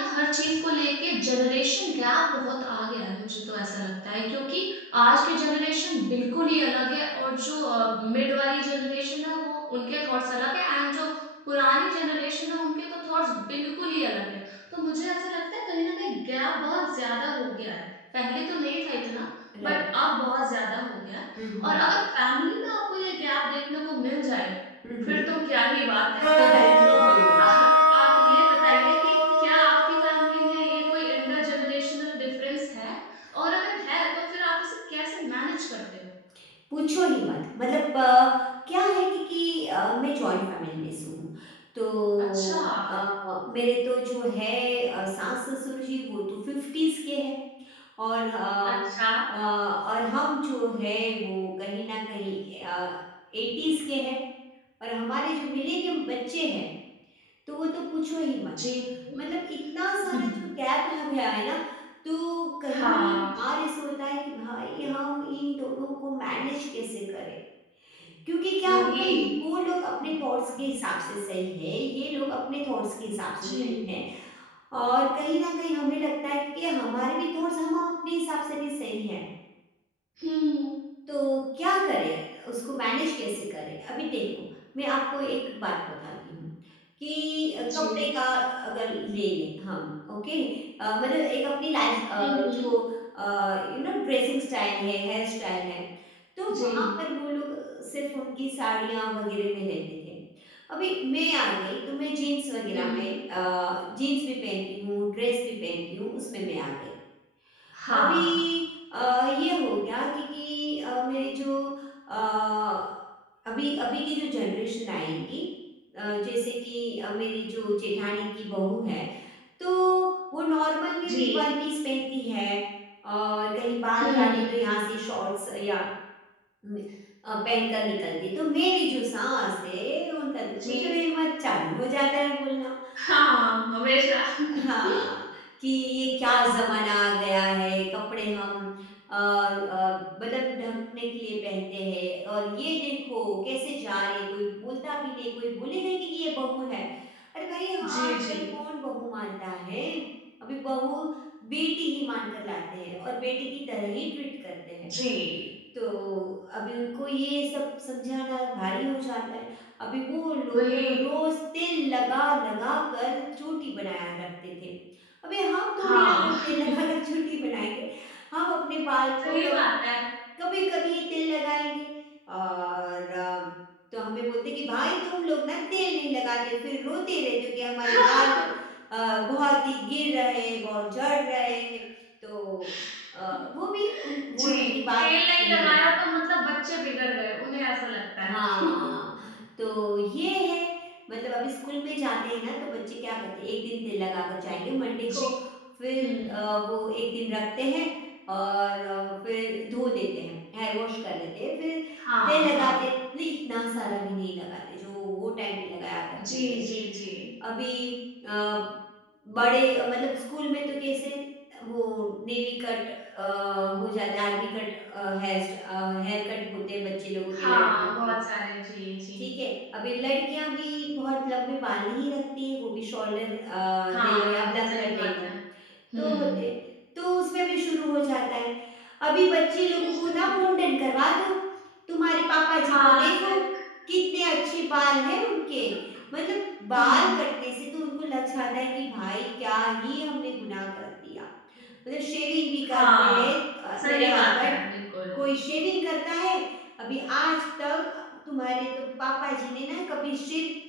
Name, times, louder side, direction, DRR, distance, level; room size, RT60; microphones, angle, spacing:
voice 1, 0.0-17.8 18.1-19.3 19.6-24.5 25.0-26.3 26.8-36.1 42.2-42.9 48.6-49.2 58.6-59.2 60.1-60.4 62.7-63.4 68.7-69.3 70.0-70.1 73.4-73.8 80.2-80.8 87.6-88.1 92.2-92.7 96.5-96.9 102.7-103.2 107.7-108.4 121.1-121.5 124.0-124.5 130.6-130.9 132.9-135.0 147.8-148.6 154.9-155.5 160.5-161.0 165.8-166.7 169.2-170.1 177.8-178.4 182.6-183.1 183.9-188.9 195.1-195.3 196.0-196.4 202.0-202.8 206.2-207.3 217.3-219.3 223.9-225.4 225.9-226.4 232.6-233.4 236.8-237.1 242.6-243.3 243.8-245.2, equal, 40° right, -5 dB, 0.5 m, -27 dB
voice 2, 21.4-21.8 24.8-25.3 26.4-27.4 36.3-48.8 49.3-53.0 53.3-54.2 54.8-56.7 57.5-58.6 59.1-67.4 67.8-79.2 81.1-84.4 84.7-86.5 87.0-92.8 93.1-96.1 96.4-106.9 107.6-108.6 108.9-113.0 113.4-115.4 115.9-119.3 119.6-120.1 120.3-122.6 123.0-125.9 126.6-126.8 127.2-133.0 134.5-135.2 135.6-150.0 150.4-151.1 151.4-154.9 155.7-164.7 165.2-169.7 170.4-171.9 172.3-173.5 173.9-178.5 178.9-181.8 182.2-182.7 183.1-185.0 185.4-185.7 188.2-195.5 195.8-197.9 198.3-206.6 207.4-207.9 208.2-208.6 209.2-211.2 211.5-218.1 219.2-226.6 227.0-231.3 231.9-233.4 233.9-241.2 241.5-244.5 245.1-250.5, right 1 dB, ahead, -9 dB, 0.8 m, -29 dB
sound 1, 26.2-32.3, right 1 dB, 60° right, 1.2 m, -20 dB
3.3 x 2.7 x 2.2 m, 0.96 s
head